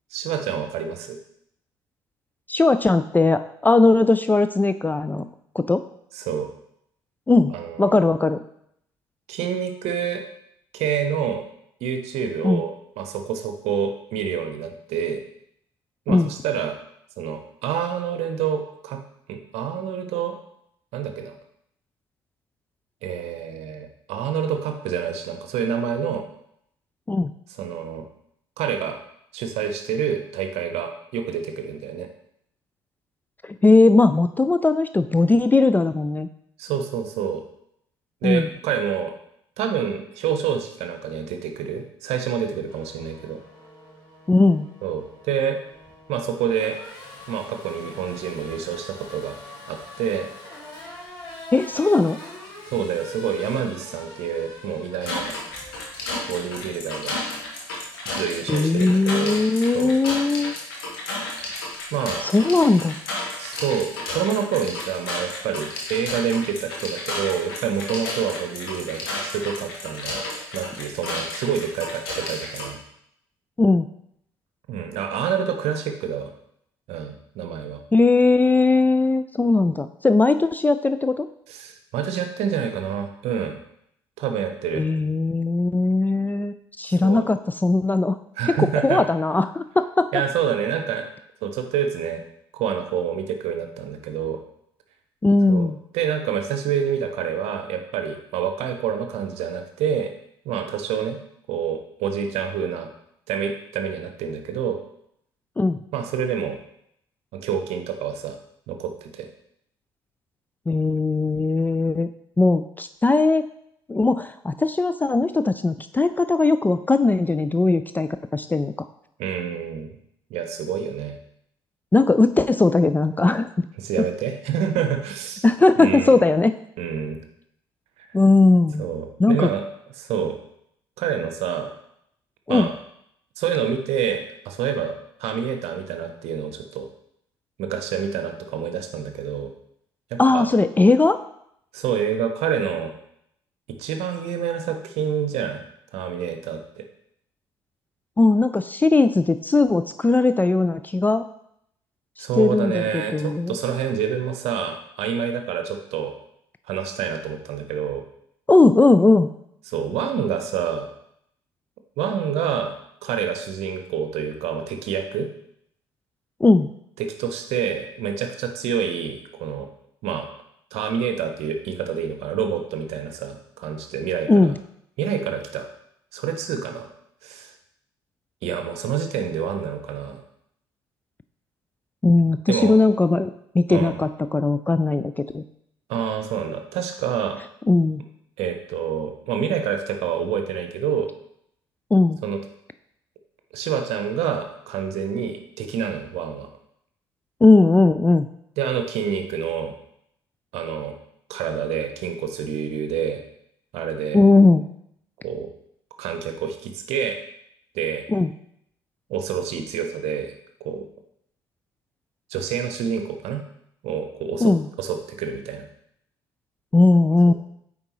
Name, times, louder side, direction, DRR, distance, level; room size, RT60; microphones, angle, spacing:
voice 1, 0.1-1.2 6.1-6.5 7.5-8.0 9.3-10.2 10.7-11.4 11.8-15.2 16.1-16.8 17.2-19.0 19.3-20.3 20.9-21.3 23.0-26.2 27.6-28.0 28.6-29.0 29.3-32.1 36.6-37.4 38.2-39.1 39.6-43.4 44.8-45.6 46.1-46.8 47.3-49.4 49.7-50.3 52.7-55.4 56.3-57.2 58.1-59.4 59.7-59.9 61.9-62.2 63.4-70.2 70.5-72.8 74.7-76.3 76.9-77.8 81.5-83.6 84.2-84.8 87.0-87.2 88.4-89.0 90.1-91.0 91.4-92.2 92.5-94.4 95.5-95.7 95.9-100.1 100.4-101.2 101.5-102.9 103.3-104.8 105.9-106.6 107.3-108.4 108.7-109.3 119.2-119.9 120.3-121.2 123.8-125.4 125.8-126.2 126.8-127.2 128.8-129.6 130.0-130.4 131.0-131.7 132.5-132.7 133.4-136.9 137.6-139.5 140.1-140.5 141.7-142.9 143.8-145.6 145.9-146.8 152.2-156.1 156.7-158.0 159.7-160.9 162.0-162.7 163.0-165.3 167.0-169.7 170.0-170.3 170.7-174.5 175.0-175.7 176.1-176.9 177.2-177.5 178.4-180.2 182.5-182.8 183.7-184.0 185.9-187.4 188.4-191.1 192.2-192.4 193.5-196.5 198.6-199.7 200.5-200.9 201.3-203.2 203.7-204.2 205.2-205.5 206.0-207.2 207.7-208.0 209.1-210.3 210.6-210.9 212.3-213.4 213.8-214.5 214.8-215.7 217.3-217.4, right 8 dB, 60° right, 6 dB, 0.8 m, -27 dB
voice 2, 2.5-5.3 5.6-5.8 7.3-7.5 7.8-8.4 12.4-12.6 16.1-16.3 27.1-27.3 33.4-36.3 38.2-38.5 44.3-44.7 51.5-52.2 58.5-60.5 62.2-62.9 73.6-73.9 77.9-81.3 84.8-88.2 88.6-90.1 95.2-95.8 105.6-105.8 110.7-112.1 112.4-113.5 113.9-118.7 121.9-123.5 124.0-124.1 125.4-126.5 128.1-128.8 129.2-129.5 132.5-132.7 140.2-141.2 148.2-151.2 152.4-153.6 158.5-159.3 166.4-166.7 174.3-174.5 182.0-185.4 187.7-188.0 191.9-192.2 197.4-198.3 204.1-204.7 208.1-208.3 214.4-214.7 216.7-217.3, left 3 dB, 15° left, 11 dB, 0.3 m, -18 dB
Race car auto racing / Accelerating revving vroom, 42.7-57.5, left 1 dB, 35° left, 2.2 m, -43 dB
sound 1, 55.0-72.7, left 2 dB, 75° left, 1.2 m, -32 dB
8.8 x 3.7 x 3.1 m, 0.73 s
figure-of-eight pair, 50°, 12 cm